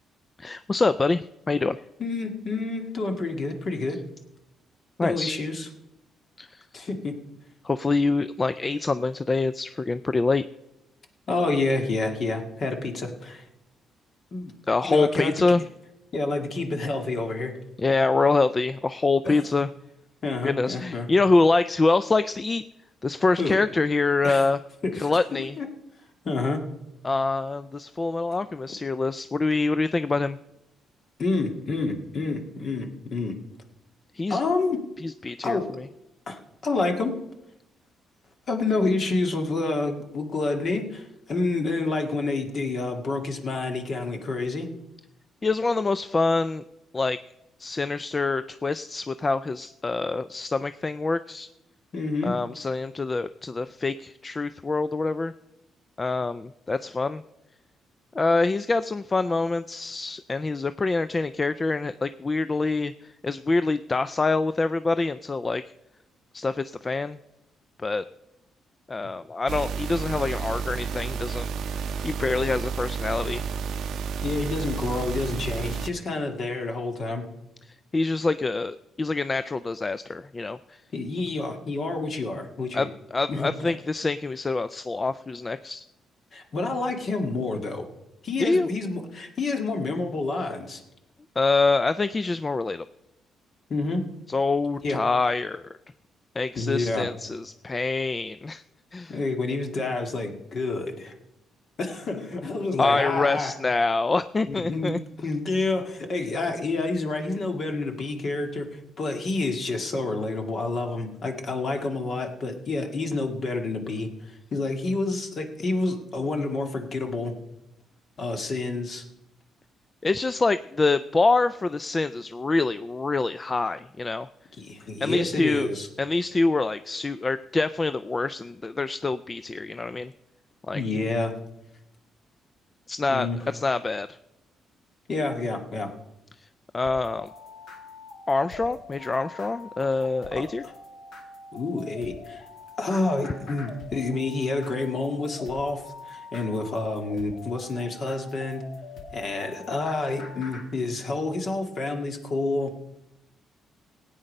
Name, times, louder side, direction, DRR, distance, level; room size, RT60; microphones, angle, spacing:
voice 1, 0.4-1.8 5.0-5.4 6.4-6.6 7.6-10.5 14.7-15.6 17.8-19.7 20.4-22.6 23.0-24.6 25.0-25.6 27.0-30.4 34.1-34.4 35.0-35.9 45.4-46.6 46.9-47.2 47.6-51.5 52.2-55.3 56.0-57.2 58.1-65.6 66.3-67.2 67.8-68.0 68.9-71.5 72.0-73.4 77.9-80.8 82.7-85.8 88.4-88.7 91.4-92.8 94.3-95.8 96.4-98.6 98.9-99.2 102.8-105.0 120.0-124.3 125.0-125.7 126.0-130.1 130.7-130.8 132.9-133.3 133.5-134.2 136.7-137.3 138.3-140.6, left 3 dB, 25° left, 13 dB, 0.4 m, -25 dB
voice 2, 2.0-4.0 5.0-5.7 6.7-7.2 11.3-13.4 14.3-14.5 14.8-15.4 16.1-17.6 19.2-19.4 20.2-21.1 23.4-23.6 24.2-24.4 24.8-25.7 26.2-26.6 31.2-33.4 34.3-34.8 35.4-35.8 36.3-37.2 38.5-44.7 51.9-52.3 74.2-77.2 80.9-82.9 83.3-83.7 86.3-87.9 88.2-90.8 93.7-94.0 94.8-95.0 96.6-97.1 99.1-101.1 101.8-103.5 104.5-104.9 105.2-114.1 114.5-117.4 118.2-119.0 124.6-125.9 130.7-131.3 133.1-133.4 135.1-135.9 140.4-140.5 141.5-142.4 142.8-148.6 149.1-152.7, left 3 dB, 50° left, 4 dB, 1.9 m, -28 dB
sound 1, 69.5-75.9, right 6 dB, 70° right, 0.6 m, -31 dB
sound 2, 136.8-150.7, left 4 dB, 75° left, 2.5 m, -44 dB
16.0 x 9.0 x 5.4 m, 0.92 s
cardioid pair, 90°, 0 cm